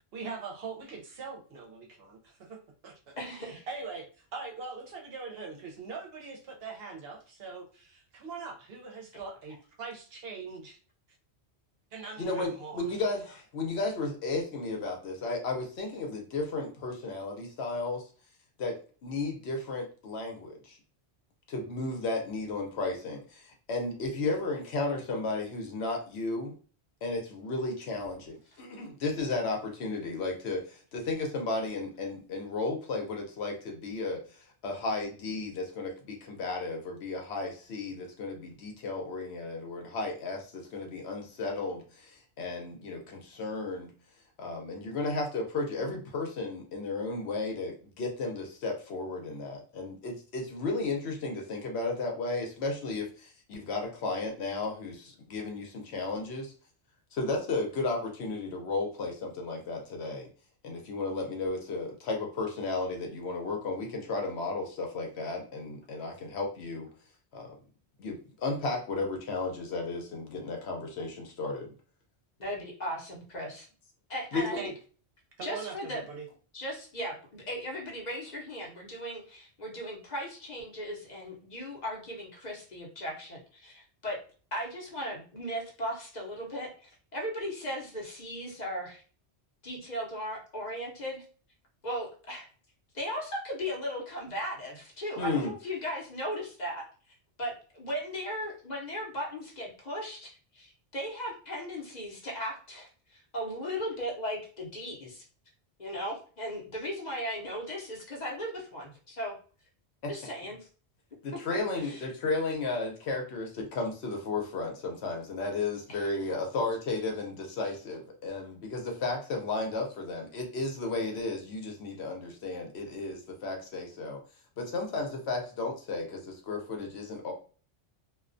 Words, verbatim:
We have a whole, we could sell, no, well, we can't. Anyway, all right, well, looks like we're going home because nobody has put their hands up, so come on up. Who has got a price change? You know, when, when you guys when you guys were asking me about this, I, I was thinking of the different personality styles that need different language to move that needle in pricing. And if you ever encounter somebody who's not you, and it's really challenging, this is that opportunity, like to, to think of somebody and, and, and role play what it's like to be a, a high D that's going to be combative, or be a high C that's going to be detail oriented, or a high S that's going to be unsettled and, you know, concerned. Um, and you're going to have to approach every person in their own way to get them to step forward in that. And it's it's really interesting to think about it that way, especially if you've got a client now who's given you some challenges. So that's a good opportunity to role play something like that today. And if you want to let me know it's a type of personality that you want to work on, we can try to model stuff like that, and, and I can help you, um, you unpack whatever challenges that is and getting that conversation started. That'd be awesome, Chris. And, and I think just for the everybody. just yeah, everybody raise your hand. We're doing we're doing price changes, and you are giving Chris the objection. But I just want to myth bust a little bit. Everybody says the C's are detailed or oriented. Well, they also could be a little combative too. Mm. I don't know if you guys noticed that, but when their when their buttons get pushed, they have tendencies to act a little bit like the D's, you know. And the reason why I know this is because I live with one. So, just saying. The trailing, the trailing uh, characteristic comes to the forefront sometimes, and that is very authoritative and decisive. And because the facts have lined up for them, it is the way it is. You just need to understand it is. The facts say so. But sometimes the facts don't say, because the square footage isn't all,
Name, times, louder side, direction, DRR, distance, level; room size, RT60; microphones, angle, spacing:
voice 1, 0.1-10.8 11.9-12.9 74.6-74.7 75.4-76.2, right 4 dB, 65° right, 0 dB, 0.8 m, -42 dB
voice 2, 3.2-3.6 72.4-73.7 74.1-74.6 75.4-76.0 76.5-84.2 84.5-89.0 89.6-91.2 91.8-92.5 92.9-96.8 97.4-105.2 105.8-109.3 110.1-110.6 111.3-112.0 115.9-116.1, equal, 45° left, -2 dB, 0.8 m, -37 dB
voice 3, 12.2-18.0 18.6-18.8 19.0-20.8 21.5-26.5 27.0-43.9 44.4-56.5 57.1-60.3 60.6-66.9 67.3-67.5 68.0-71.7 74.3-74.6 95.2-95.5 110.0-110.1 111.2-124.2 124.6-127.3, left 3 dB, 70° left, 2 dB, 0.9 m, -34 dB
2.3 x 2.2 x 2.5 m, 0.39 s
omnidirectional pair, 1.1 m